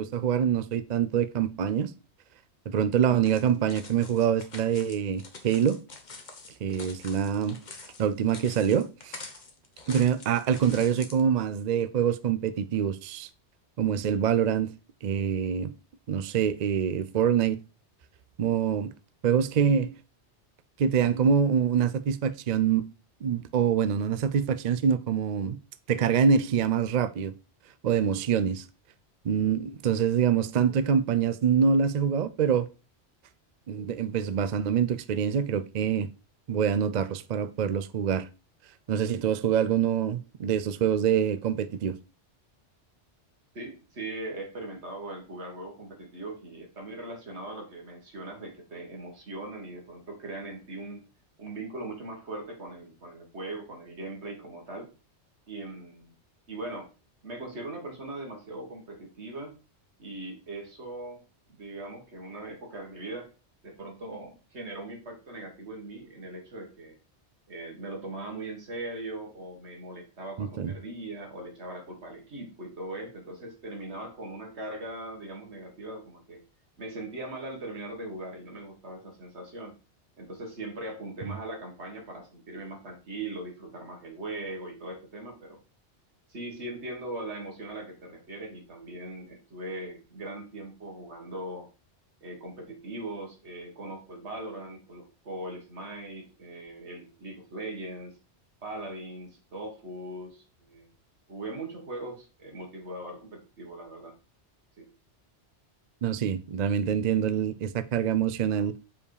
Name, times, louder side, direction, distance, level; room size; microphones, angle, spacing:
voice 1, 0.0-1.9 2.7-5.8 6.6-7.6 8.0-9.2 9.9-13.3 13.8-14.7 15.0-15.7 16.1-17.6 18.4-18.9 19.2-19.9 20.8-22.8 23.2-25.6 25.9-27.3 27.8-28.7 29.2-32.7 33.7-36.1 36.5-38.3 38.9-41.9 70.4-70.7 106.0-108.7, right 8 dB, 55° right, 0.5 m, -25 dB
sound 1, 3.2-11.2, left 3 dB, 40° left, 1.1 m, -46 dB
voice 2, 43.5-51.0 51.4-54.9 55.5-56.1 56.5-56.9 57.2-59.6 60.0-61.2 61.5-63.3 63.6-67.0 67.5-76.4 76.8-79.8 80.2-85.6 86.3-91.7 92.2-98.2 98.6-100.9 101.3-104.1 104.8-104.9, right 2 dB, 70° right, 2.1 m, -40 dB
5.3 x 4.7 x 4.8 m
omnidirectional pair, 1.2 m